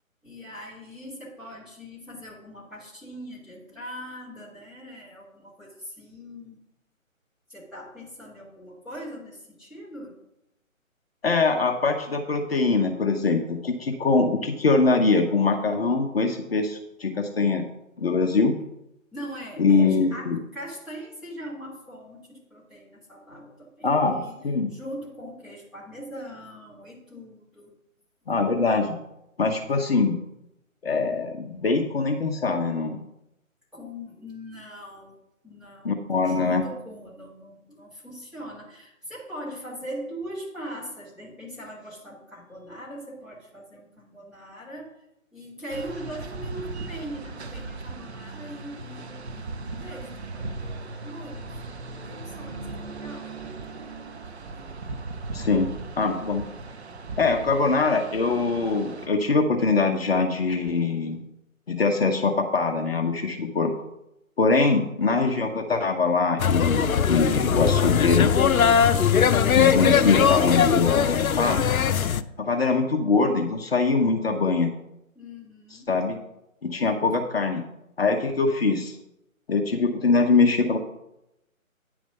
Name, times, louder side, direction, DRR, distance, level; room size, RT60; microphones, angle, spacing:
voice 1, 0.2-6.6 7.5-10.2 19.1-24.4 24.7-27.7 29.7-29.9 33.7-35.1 35.4-44.9 45.3-51.6 51.9-54.0 64.5-64.9 75.1-75.9 76.8-77.0, equal, ahead, -10 dB, 1.5 m, -41 dB
voice 2, 11.2-17.6 18.0-18.5 19.6-20.4 23.8-24.2 24.4-24.7 28.3-29.0 29.4-30.2 30.8-33.0 35.8-36.6 55.3-56.4 57.2-61.2 61.7-63.7 64.4-68.3 69.6-71.6 72.4-74.7 75.9-76.2 76.6-77.6 78.0-79.0 79.5-80.8, left 4 dB, 45° left, 4 dB, 0.9 m, -23 dB
sound 1, 45.7-59.1, right 3 dB, 50° right, 0.9 m, -37 dB
sound 2, 66.4-72.2, left 7 dB, 80° left, 0.7 m, -20 dB
9.6 x 6.0 x 5.4 m, 0.87 s
figure-of-eight pair, 155°, 42 cm